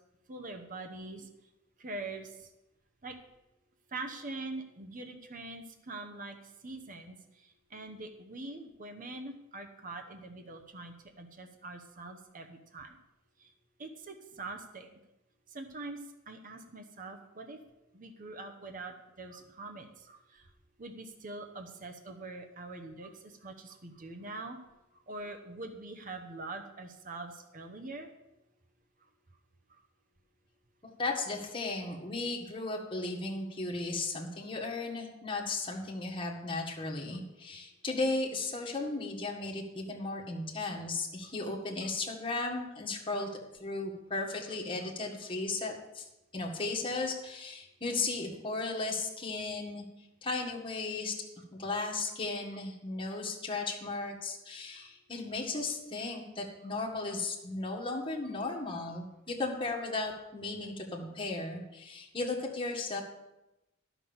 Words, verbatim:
fuller bodies, curves. Like fashion, beauty trends come like seasons, and the- we women are caught in the middle trying to adjust ourselves every time. It's exhausting. Sometimes I ask myself, what if we grew up without those comments? Would we still obsess over our looks as much as we do now? Or would we have loved ourselves earlier? Well, that's the thing. We grew up believing beauty is something you earn, not something you have naturally. Today, social media made it even more intense. You open Instagram and scroll through perfectly edited faces, you know, faces. You'd see poreless skin, tiny waist, glass skin, no stretch marks. It makes us think that normal is no longer normal. You compare without meaning to compare. You look at yourself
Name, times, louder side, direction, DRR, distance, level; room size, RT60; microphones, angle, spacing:
voice 1, 0.3-1.3 1.8-2.5 3.0-3.2 3.9-6.4 6.6-13.0 13.4-13.5 13.8-15.0 15.5-16.0 16.3-17.6 17.9-20.4 20.8-24.6 25.1-28.1 37.1-37.2 41.2-41.3 44.8-44.9, right 2 dB, 40° right, 5 dB, 0.9 m, -44 dB
voice 2, 30.8-43.3 43.6-46.0 46.3-49.8 50.2-51.1 51.5-63.0, left 3 dB, 25° left, -1 dB, 1.8 m, -35 dB
11.0 x 6.0 x 7.1 m, 0.96 s
head